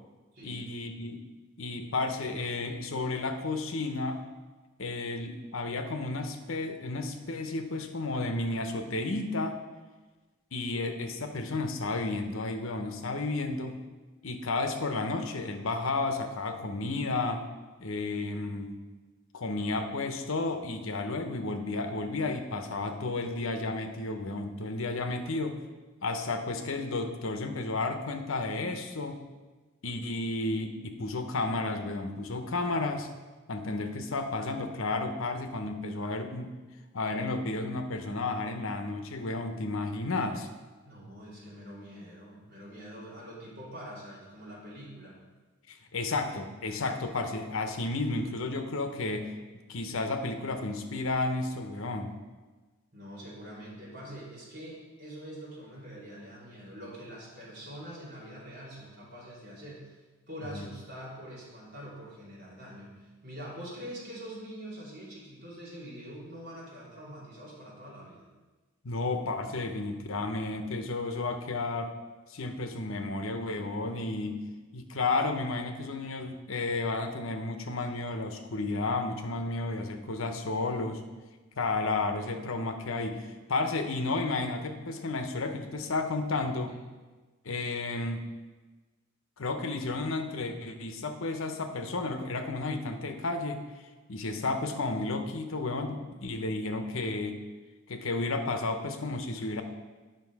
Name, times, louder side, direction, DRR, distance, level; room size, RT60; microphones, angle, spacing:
voice 1, 0.4-1.2 1.6-4.2 4.8-9.6 10.5-13.8 14.2-17.4 17.8-18.8 19.3-25.6 26.0-29.2 29.8-33.1 33.5-36.6 36.9-40.5 45.7-49.3 49.7-52.2 60.5-60.7 68.8-71.9 72.3-74.4 74.7-81.0 81.6-86.7 87.4-88.3 89.4-93.6 94.1-97.4 97.9-99.6, left 3 dB, 70° left, 7 dB, 0.8 m, -32 dB
voice 2, 40.8-45.2 52.9-60.0 60.3-68.3, equal, 50° right, -7 dB, 3.1 m, -44 dB
9.3 x 6.0 x 4.7 m, 1.3 s
head